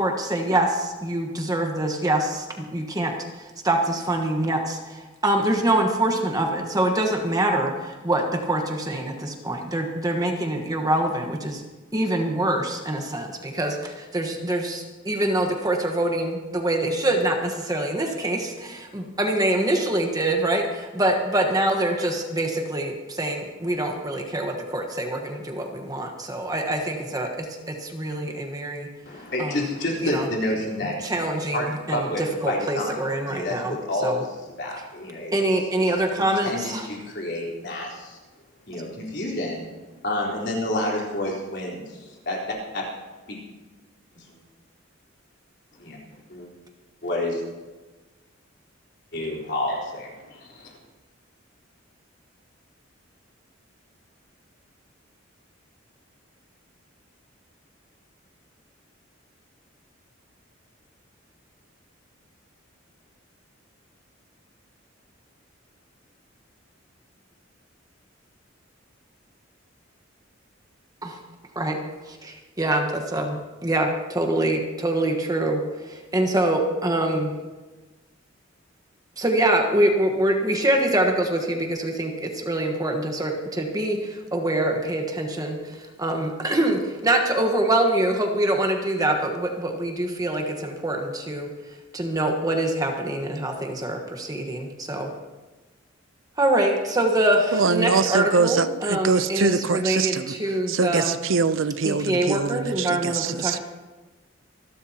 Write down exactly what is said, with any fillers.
courts say, yes, you deserve this, yes, you can't stop this funding, yes. Um, there's no enforcement of it, so it doesn't matter what the courts are saying at this point. They're they're making it irrelevant, which is even worse in a sense, because there's there's even though the courts are voting the way they should, not necessarily in this case. I mean, they initially did, right? But but now they're just basically saying we don't really care what the courts say. We're going to do what we want. So I, I think it's a it's it's really a very um, just just the, know, the notion that challenging and difficult place that we're in right now. So. Any any other comments? To create mass, you know, confusion, um, and then the loudest voice wins. That that that be, you know, what is new policy? Right. Yeah, that's um yeah, totally, totally true. And so um so yeah, we we're, we share these articles with you because we think it's really important to sort of to be aware and pay attention, um, not to overwhelm you. Hope we don't want to do that, but what, what we do feel like it's important to to note what is happening and how things are proceeding. So. All right, so the well, and next also article, goes up, it goes um, through the court system, so it gets appealed and appealed and appealed, and eventually gets to the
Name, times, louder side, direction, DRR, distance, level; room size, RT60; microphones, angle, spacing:
voice 1, 0.0-11.6 11.9-28.9 29.4-29.6 30.0-30.3 31.0-32.1 32.4-33.8 34.0-34.2 35.3-36.9 38.7-38.8 71.0-71.2 71.5-77.3 79.2-91.5 91.9-95.1 96.4-101.1 101.8-103.6, right 1 dB, 20° right, 3 dB, 1.3 m, -25 dB
voice 2, 29.1-33.0 33.2-35.3 35.7-38.2 38.7-39.6 40.0-42.8 43.3-43.4 44.1-44.4 45.7-46.0 46.3-46.5 47.0-47.4 49.1-50.8, left 1 dB, 55° left, -3 dB, 4.0 m, -29 dB
voice 3, 97.5-100.3 100.7-103.6, right 4 dB, 75° right, 13 dB, 0.6 m, -23 dB
25.5 x 12.0 x 2.9 m, 1.2 s
head